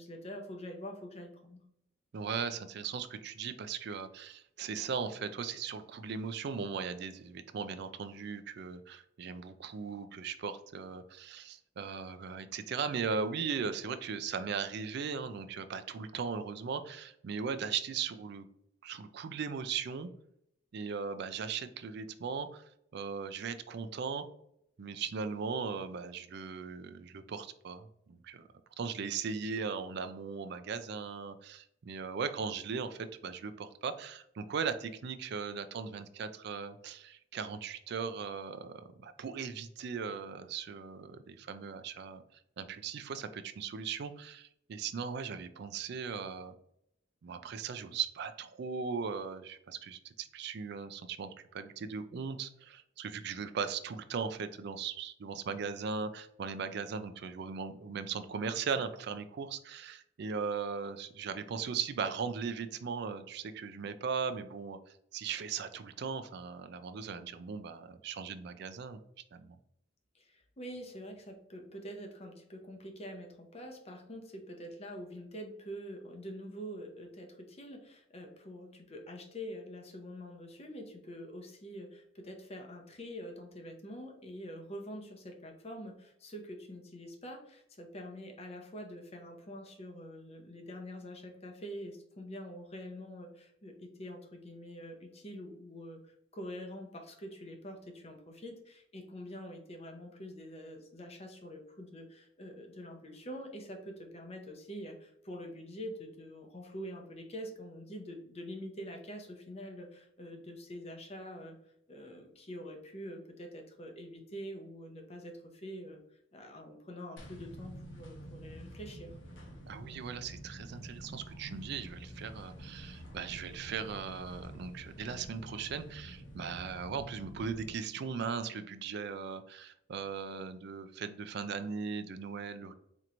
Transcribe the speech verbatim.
newsletter, faut que j'aille voir, faut que j'aille prendre. Ouais, c'est intéressant ce que tu dis parce que, heu, c'est ça en fait. Toi, c'est sur le coup de l'émotion. Bon, moi, il y a des vêtements bien entendu que j'aime beaucoup, que je porte, heu heu et cetera. Mais, heu, oui, heu, c'est vrai que ça m'est arrivé, hein, donc, heu, pas tout le temps heureusement, mais ouais, d'acheter sur le sous le coup de l'émotion et heu, bah, j'achète le vêtement, heu, je vais être content, mais finalement, heu, bah, je le je le porte pas. Donc heu, pourtant je l'ai essayé, hein, en amont au magasin, mais heu, ouais, quand je l'ai, en fait, bah, je le porte pas. Donc ouais, la technique, heu, d'attendre vingt-quatre, heu, quarante-huit heures, heu, bah, pour éviter, heu, ce les fameux achats impulsifs, ouais, ça peut être une solution et sinon, ouais, j'avais pensé, heu bon après ça, j'ose pas trop, heu, je parce que j'ai peut-être c'est plus eu un sentiment de culpabilité, de honte, parce que vu que je passe tout le temps en fait dans ce devant ce magasin, dans les magasins donc heu, je vais au même au même centre commercial, hein, pour faire mes courses et heu, j'avais pensé aussi, bah, rendre les vêtements, heu, tu sais, que je mets pas, mais bon, si je fais ça tout le temps, enfin la vendeuse elle va me dire: «Bon, bah, changer de magasin», finalement. Oui, c'est vrai que ça peut peut-être être un petit peu compliqué à mettre en place. Par contre, c'est peut-être là où Vinted peut, de nouveau, heu heu, t'être utile, heu, pour tu peux acheter, heu, de la seconde main dessus, mais tu peux aussi, heu, peut-être faire un tri, heu, dans tes vêtements et heu, revendre sur cette plateforme ceux que tu n'utilises pas. Ça te permet à la fois de faire un point sur, heu, les derniers achats que tu as faits et s combien ont réellement, heu heu, été entre guillemets, heu, «utiles» ou ou heu, cohérents parce que tu les portes et tu en profites et combien ont été vraiment plus des a achats sur le coup de, heu, de l'impulsion et ça peut te permettre aussi, heu, pour le budget de de renflouer un peu les caisses comme on dit, de de limiter la casse au final, heu, de ces achats, heu heu, qui auraient pu, heu, peut-être être évités ou ne pas être faits, heu, a en prenant un peu de temps pour, heu, pour y réfléchir. Ah oui, voilà, c'est très intéressant ce que tu me dis et je vais le faire, heu, bah, je vais le faire, heu, donc dès la semaine prochaine. Bah, ouais, en plus, je me posais des questions, mince, le budget, heu heu, de fêtes de fin d'année, de Noël,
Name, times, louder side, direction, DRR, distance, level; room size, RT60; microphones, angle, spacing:
voice 1, 0.0-1.6 70.1-111.6 111.9-119.2, equal, 35° left, 3 dB, 0.7 m, -45 dB
voice 2, 2.1-18.5 18.8-20.1 20.7-24.3 24.8-28.5 28.8-46.5 47.2-69.0 69.3-69.6 119.7-132.7, right 6 dB, 60° right, 10 dB, 0.4 m, -38 dB
sound 1, 117.2-127.7, equal, 70° left, 0.9 m, -48 dB
4.3 x 2.9 x 2.5 m, 0.74 s
head